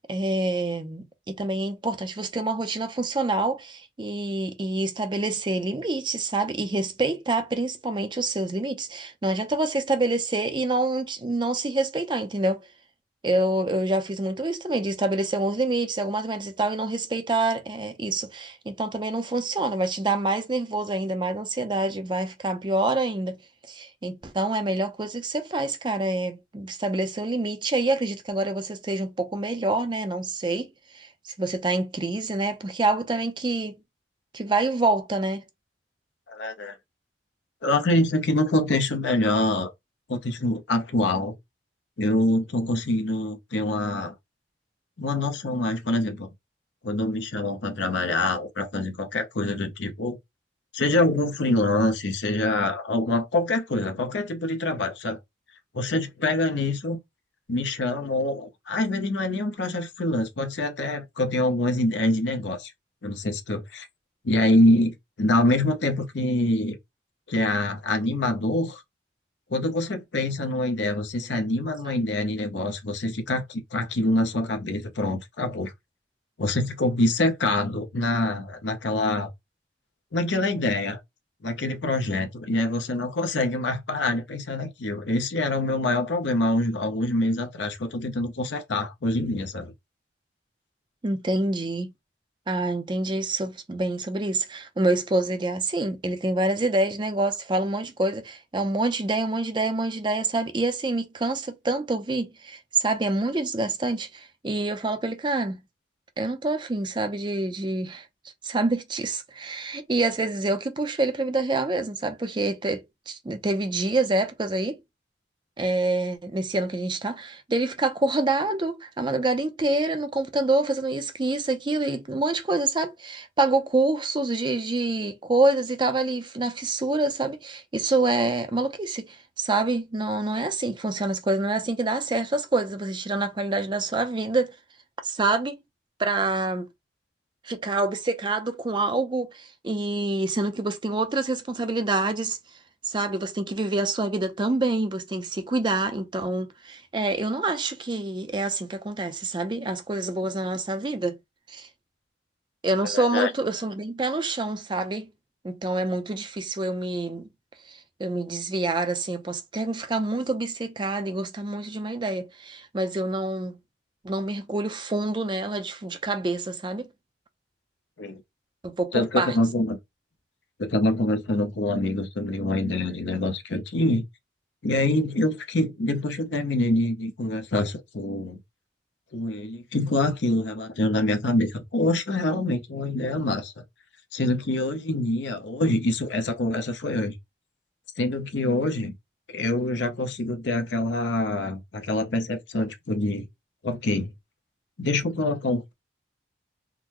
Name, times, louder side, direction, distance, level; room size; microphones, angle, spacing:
voice 1, 0.0-12.7 13.2-23.4 23.7-33.8 34.3-35.4 91.0-91.9 92.5-105.6 106.2-108.1 108.4-114.8 115.6-134.5 135.0-135.6 136.0-136.7 137.4-142.4 142.8-151.2 151.5-151.7 152.6-155.1 155.4-157.3 157.7-163.5 164.0-166.9 168.6-169.4, right 2 dB, 25° right, 0.4 m, -26 dB
voice 2, 36.3-36.8 37.6-39.7 40.1-41.4 42.0-44.1 45.0-46.3 46.8-50.2 50.7-55.2 55.7-57.0 57.5-62.7 63.0-63.9 64.2-66.8 67.3-68.8 69.5-75.7 76.4-79.3 80.1-81.0 81.4-89.7 152.9-153.3 168.0-168.2 168.9-169.8 170.6-174.0 174.6-178.4 179.1-183.5 184.1-187.2 188.0-188.9 189.3-193.3 193.6-194.1 194.8-195.7, left 2 dB, 80° left, 0.7 m, -25 dB
3.7 x 2.0 x 2.9 m
head